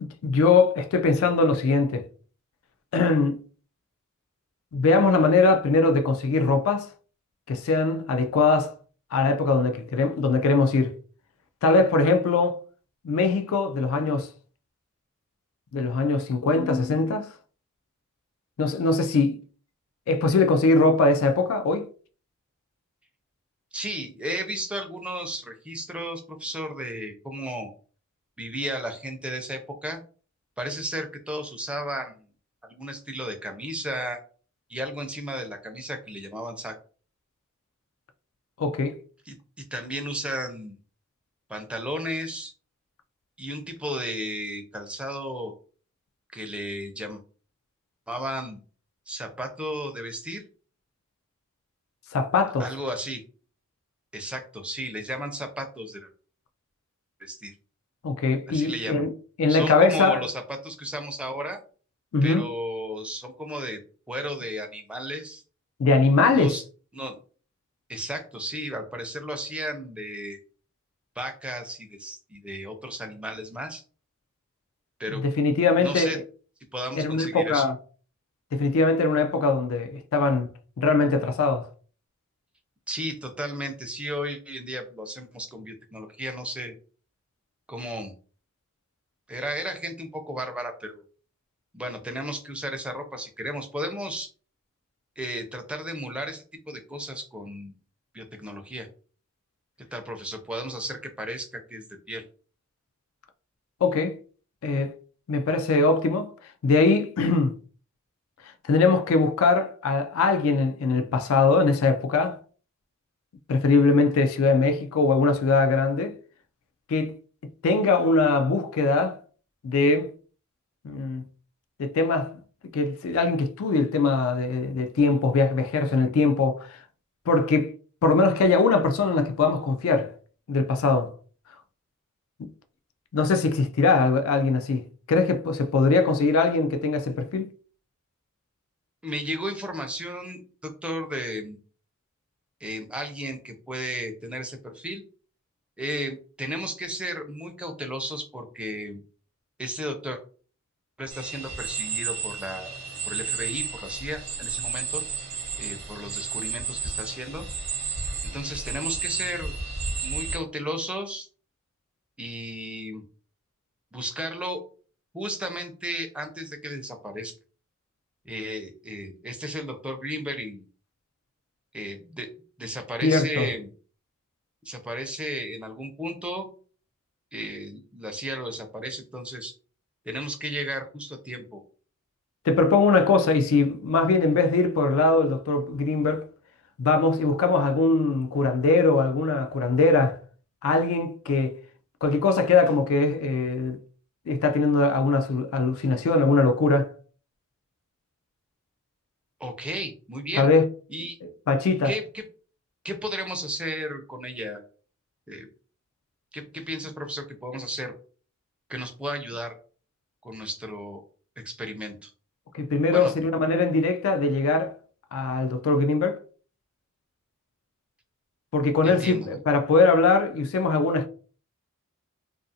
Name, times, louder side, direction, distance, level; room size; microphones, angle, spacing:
voice 1, 0.2-2.0 2.9-3.4 4.7-6.9 7.5-8.7 9.1-10.9 11.6-12.6 13.0-14.3 15.7-17.3 18.6-19.4 20.1-21.8 38.6-39.0 52.1-52.7 58.0-59.1 59.4-60.2 62.1-62.4 65.8-66.6 75.1-76.2 77.0-77.7 78.5-80.5 80.8-81.7 103.8-104.2 104.6-104.9 105.3-106.3 106.6-107.5 108.7-112.4 113.5-116.2 116.9-117.1 117.6-119.2 119.6-120.1 120.8-121.2 121.8-122.4 122.7-126.7 127.3-127.7 128.0-130.1 130.5-131.1 133.1-134.8 135.1-137.5 173.0-173.5 182.5-186.3 186.8-190.2 190.6-191.6 192.0-193.8 194.3-196.9 200.4-200.7 201.2-201.9 212.5-214.7 215.1-216.2 218.5-221.1, left 3 dB, 80° left, 0.4 m, -21 dB
voice 2, 23.7-27.7 28.4-30.0 30.6-32.2 32.6-34.2 34.7-36.8 39.3-40.8 41.5-42.5 43.4-45.5 46.3-47.2 48.1-48.6 49.1-50.4 52.6-53.2 54.1-56.1 57.2-57.5 58.5-59.0 59.5-61.6 62.2-63.8 64.1-65.4 66.3-66.6 66.9-67.2 67.9-70.4 71.2-73.8 75.0-75.2 75.8-76.2 76.7-77.7 82.9-86.7 87.7-88.1 89.3-91.0 91.7-94.3 95.2-97.7 98.1-98.9 99.9-102.2 139.0-141.6 142.6-145.0 145.8-149.0 149.6-150.2 151.0-152.7 153.1-155.0 155.6-157.5 158.2-159.5 160.0-161.3 162.2-163.0 163.9-164.6 165.1-167.3 168.2-170.6 171.7-172.3 172.6-173.7 174.6-176.5 177.3-179.5 180.1-181.6 199.4-200.5 200.9-201.2 201.8-202.2 202.8-204.6 205.3-205.5 206.3-207.9 208.7-209.5 210.2-211.0 211.4-212.1 212.9-213.1 218.8-219.4, equal, 5° right, 0.4 m, -34 dB
sound 1, 151.1-160.4, right 5 dB, 50° right, 0.6 m, -32 dB
2.5 x 2.3 x 2.6 m
head